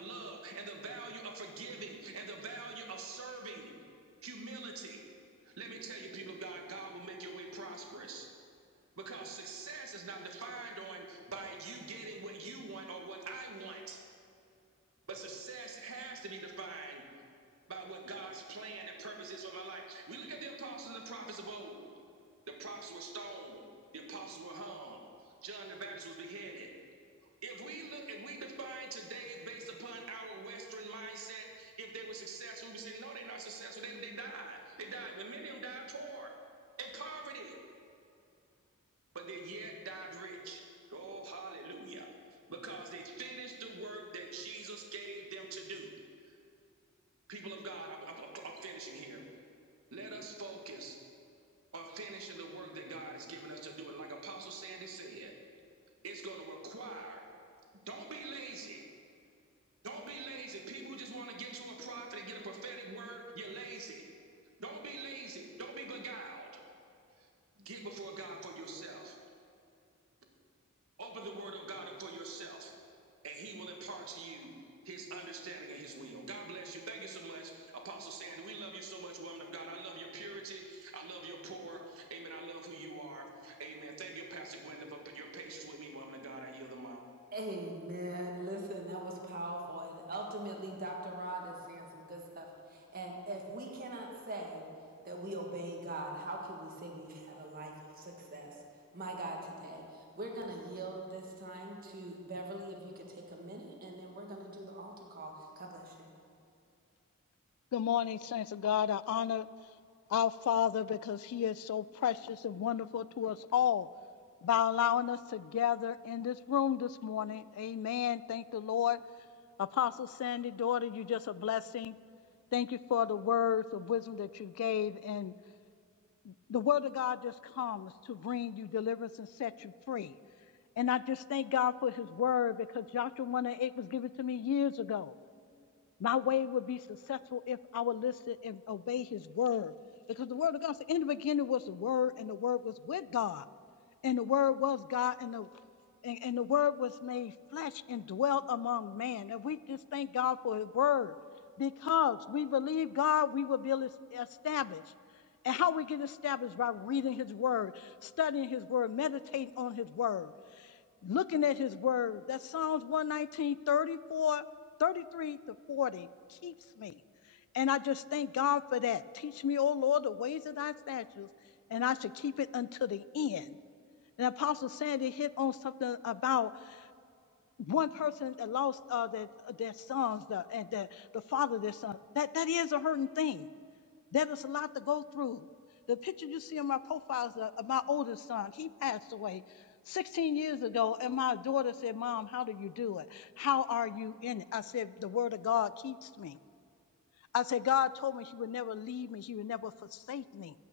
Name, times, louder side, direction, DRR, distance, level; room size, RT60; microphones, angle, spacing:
voice 1, 0.0-3.7 4.2-5.0 5.4-8.3 9.0-14.0 15.1-17.0 17.7-21.9 22.5-23.6 23.9-26.7 27.4-36.3 36.8-37.5 39.1-40.6 40.9-45.9 46.3-46.4 47.3-49.2 49.9-51.0 51.7-55.3 56.0-57.2 57.8-58.8 59.8-64.0 64.6-66.5 67.2-67.3 67.6-69.2 71.0-72.7 73.2-74.5 74.8-87.0, right 3 dB, 80° right, 2 dB, 1.7 m, -44 dB
voice 2, 87.3-94.7 95.0-98.6 98.9-106.1, right 1 dB, 45° right, 1 dB, 1.6 m, -42 dB
voice 3, 107.7-109.5 110.1-113.9 114.4-119.0 119.6-122.0 122.5-125.3 126.2-130.1 130.8-135.1 136.0-139.7 140.1-143.4 144.0-145.5 146.0-151.2 151.6-154.8 155.4-160.3 161.0-164.5 164.8-167.0 167.5-171.3 171.7-173.5 174.2-176.8 177.6-183.5 184.1-185.5 185.9-189.4 189.9-196.4 197.3-200.5, left 9 dB, 85° left, 18 dB, 0.3 m, -32 dB
15.5 x 5.9 x 7.0 m, 2.4 s
head